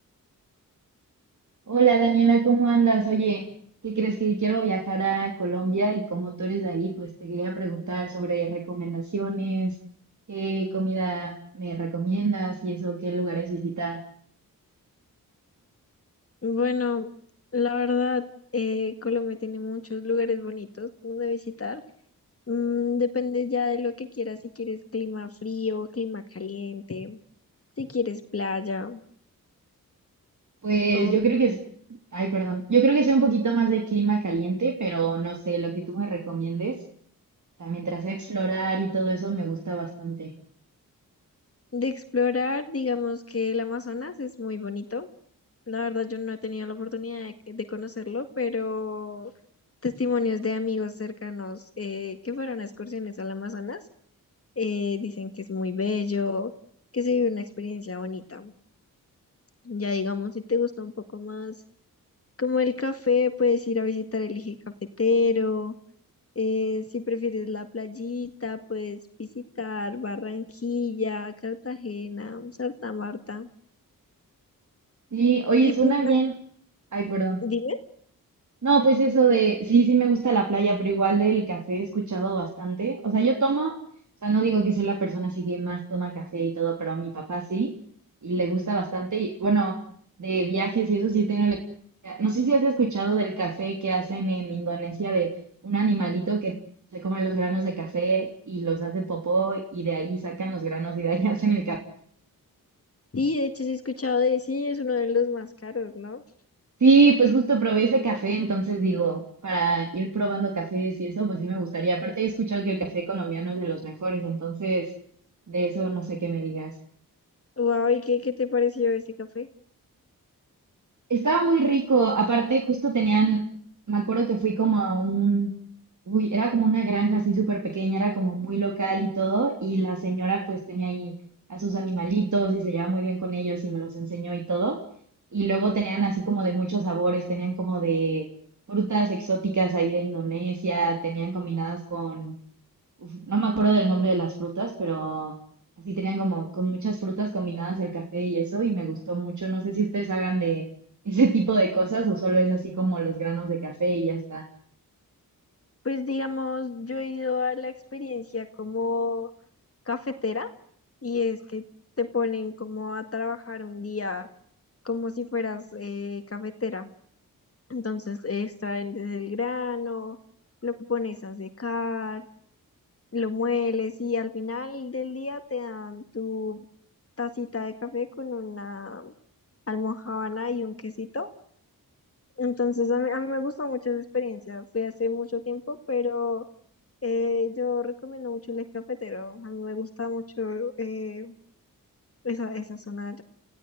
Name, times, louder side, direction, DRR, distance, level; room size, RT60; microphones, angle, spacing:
voice 1, 1.7-3.5 3.8-9.8 10.3-14.0 30.6-31.6 32.1-36.8 37.6-40.3 75.1-76.3 76.9-77.4 78.6-83.8 84.2-87.7 88.2-89.8 90.2-91.6 92.0-95.3 95.6-96.6 96.9-101.8 106.8-114.9 115.5-116.7 121.1-123.5 123.9-125.5 126.1-131.1 131.5-134.8 135.3-138.3 138.7-142.3 143.0-145.4 145.8-150.7 151.1-154.5, right 4 dB, 55° right, 3 dB, 3.5 m, -25 dB
voice 2, 16.4-17.1 17.5-21.8 22.5-27.2 27.8-29.0 30.9-31.1 41.7-45.1 45.7-49.3 49.8-53.8 54.6-56.5 56.9-58.5 59.6-61.6 62.4-65.7 66.4-73.5 75.6-76.2 77.4-77.8 103.1-106.2 117.6-119.5 155.8-159.3 159.9-160.5 161.0-161.6 162.0-164.3 164.8-166.9 167.7-170.2 170.6-172.3 173.1-176.7 177.2-179.1 179.7-181.3 182.4-186.5 187.0-191.3 192.2-193.2, left 4 dB, 40° left, 7 dB, 1.9 m, -29 dB
29.5 x 16.0 x 7.8 m, 0.62 s
wide cardioid pair, 80°, 36 cm